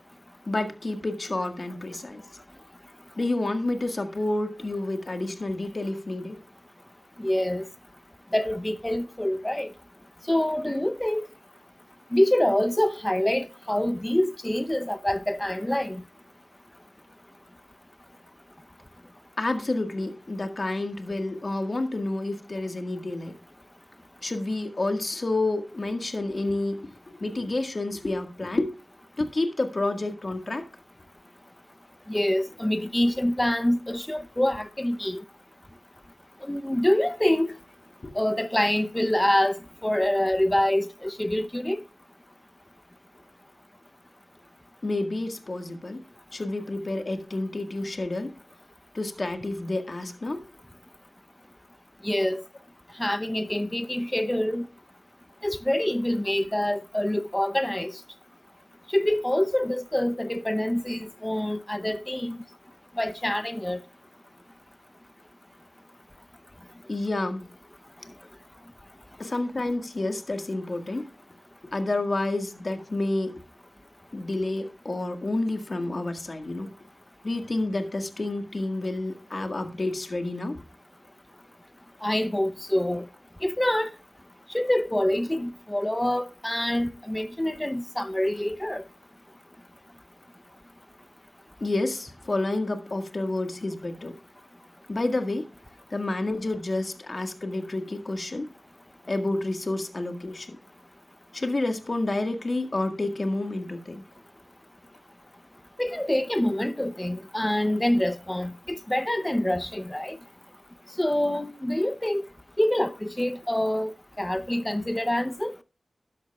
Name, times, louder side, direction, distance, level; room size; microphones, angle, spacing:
voice 1, 0.5-2.2 3.2-6.4 19.4-23.4 24.2-26.9 27.2-28.7 29.2-30.7 38.0-38.1 44.8-46.0 46.3-48.4 48.9-50.4 66.9-67.4 69.2-71.1 71.7-73.4 74.1-76.7 77.2-80.6 91.6-94.2 94.9-95.5 95.9-98.5 99.1-100.6 101.3-104.0, left 2 dB, 50° left, 1.7 m, -29 dB
voice 2, 7.2-7.6 8.3-9.7 10.3-11.2 12.1-16.0 32.1-35.2 36.4-37.5 38.1-41.8 52.0-52.4 53.0-54.7 55.4-58.0 58.9-62.4 63.0-63.8 82.0-83.1 83.4-83.9 84.5-88.8 105.8-110.2 111.0-112.2 112.6-115.6, left 1 dB, 15° left, 0.7 m, -26 dB
12.5 x 10.5 x 2.3 m
cardioid pair, 50°, 0 cm